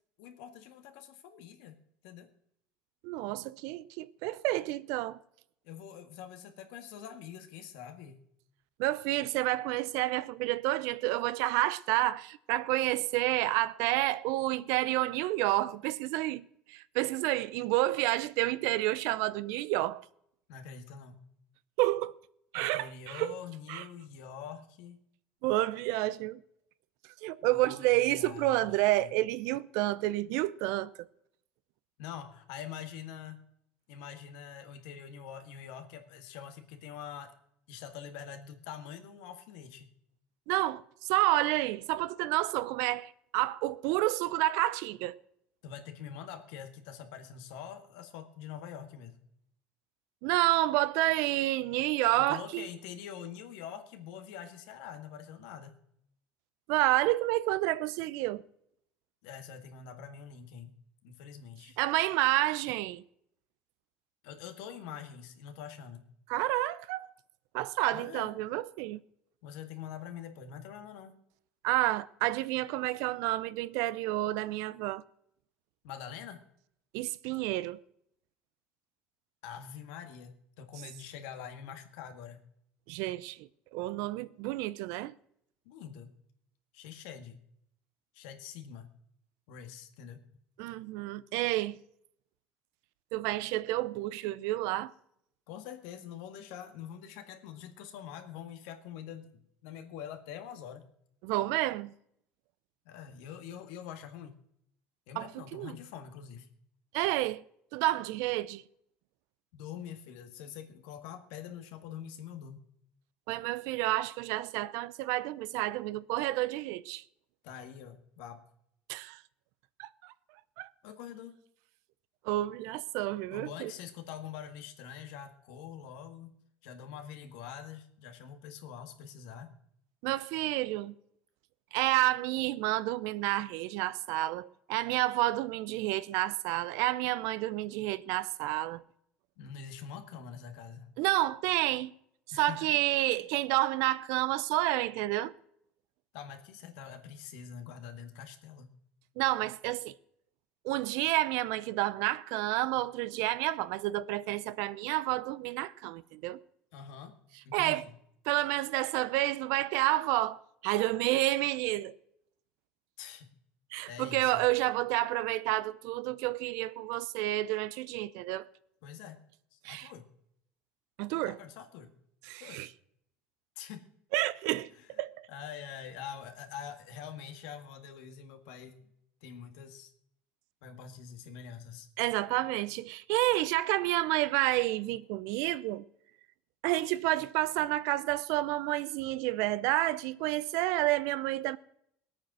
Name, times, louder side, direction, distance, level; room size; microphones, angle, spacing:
voice 1, 0.2-2.3 5.6-8.2 20.5-21.2 22.6-25.0 27.4-29.2 32.0-33.4 33.9-37.3 37.7-39.9 45.6-49.2 52.2-55.8 59.2-60.8 61.0-61.8 64.2-66.1 67.9-68.3 69.4-71.2 75.8-76.4 79.4-82.5 85.7-86.1 86.7-87.4 88.1-88.9 89.5-90.2 95.5-100.9 102.9-104.4 105.1-106.5 109.5-112.7 117.4-118.4 120.8-121.4 123.3-126.4 126.6-129.5 139.4-140.9 142.3-142.7 143.1-143.3 146.1-148.7 156.7-157.2 157.4-158.0 163.0-163.3 163.9-164.4 168.8-169.2 169.5-170.1 171.3-171.9 172.4-172.6 173.6-173.9 174.7-175.0 175.3-178.9 179.2-179.9 180.6-181.9, left 8 dB, 80° left, 1.9 m, -45 dB
voice 2, 3.0-5.2 8.8-20.0 21.8-22.1 22.5-23.3 23.7-23.8 25.4-26.4 27.2-31.1 40.5-40.8 41.1-45.2 50.2-52.7 56.7-58.4 61.8-63.0 66.3-67.1 67.5-69.0 71.6-75.0 76.9-77.8 82.9-85.1 90.6-91.8 93.1-94.9 101.2-101.9 105.2-105.8 106.9-107.4 107.7-108.6 113.3-117.0 118.9-119.2 119.8-120.1 120.6-120.7 122.2-123.7 130.0-130.9 131.7-138.8 141.0-141.9 142.4-145.3 149.2-149.9 150.6-156.4 157.5-157.9 158.3-161.9 163.7-168.5 169.6-169.9 171.0-171.4 172.3-172.7 174.1-174.7 175.0-175.3 182.0-185.8 186.6-191.6, right 17 dB, 75° right, 0.7 m, -30 dB
19.5 x 8.7 x 6.1 m
hypercardioid pair, 80°, 5 cm